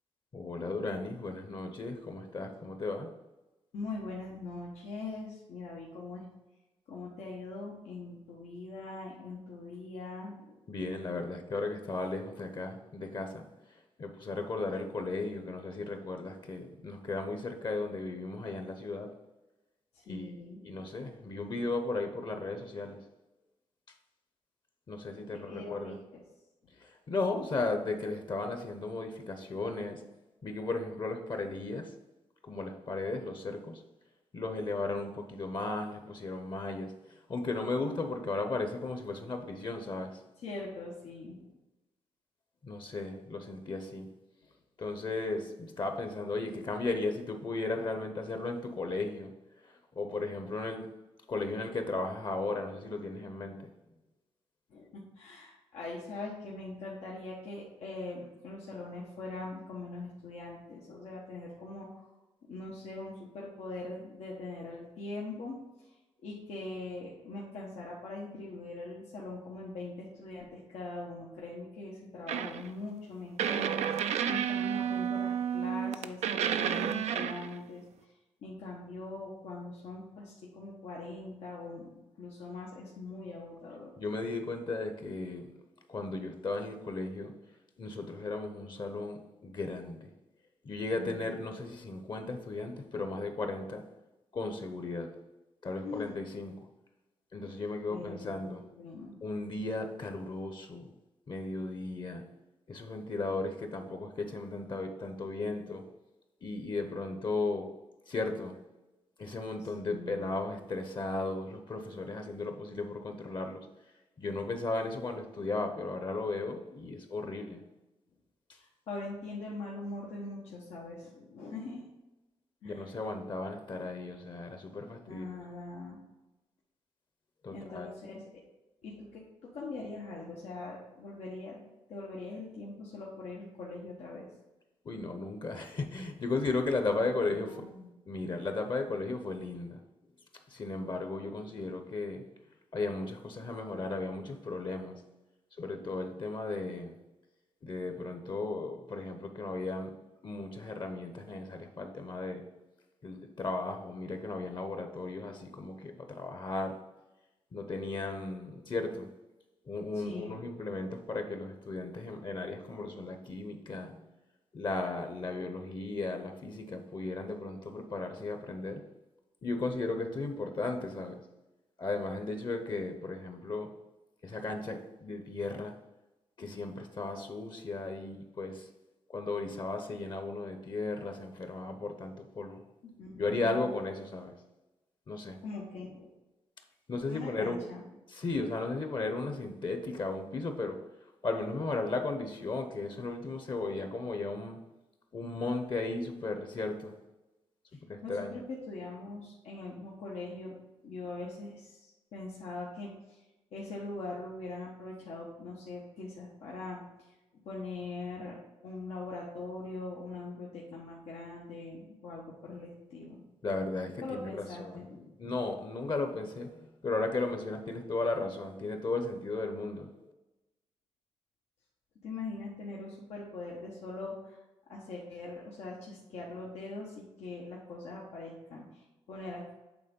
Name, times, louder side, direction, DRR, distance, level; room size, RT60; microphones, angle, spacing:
voice 1, 0.3-3.1 10.7-13.4 14.0-19.1 20.1-20.3 20.6-23.0 24.9-25.9 26.8-30.0 30.4-31.9 32.4-33.8 34.3-36.9 37.3-40.1 42.6-44.1 44.8-49.3 49.6-50.9 51.3-53.7 84.0-85.5 85.9-87.3 87.8-90.1 90.6-93.8 94.3-95.1 95.6-96.5 97.3-98.6 99.2-100.9 101.3-102.2 102.7-105.8 106.4-107.7 108.1-108.6 109.2-113.7 114.2-117.6 122.6-125.2 127.4-127.9 134.8-137.6 138.1-139.8 140.5-142.2 142.7-145.0 145.6-147.0 147.6-149.9 150.2-152.4 153.0-156.8 157.5-159.1 159.7-163.9 164.5-168.8 169.4-171.2 171.8-173.7 174.2-175.7 176.4-178.7 179.1-182.6 183.2-184.3 185.1-185.4 186.9-187.6 188.1-190.8 191.2-194.6 195.1-196.9 197.8-198.4 213.4-214.8 215.2-216.5 216.8-220.1, left 3 dB, 45° left, 6 dB, 0.9 m, -35 dB
voice 2, 3.7-6.3 6.9-10.5 19.9-20.6 25.3-26.2 40.4-41.5 54.7-62.0 62.5-65.9 66.2-77.8 78.4-83.9 90.9-91.4 95.8-96.2 97.9-99.2 109.6-110.5 118.5-121.9 122.6-122.9 125.1-126.0 127.5-128.2 128.8-129.2 129.5-131.6 131.9-134.3 137.2-137.9 159.9-160.4 183.0-183.7 185.4-186.1 187.1-187.8 198.0-200.5 200.8-203.2 203.5-207.1 207.4-208.4 208.6-213.3 214.0-215.1 222.0-224.4 224.7-229.5, left 3 dB, 90° left, -4 dB, 1.2 m, -42 dB
sound 1, 72.3-72.7 73.4-77.6, right 8 dB, 80° right, 0.4 m, -31 dB
8.3 x 3.5 x 5.3 m, 1.0 s
cardioid pair, 85°, 11 cm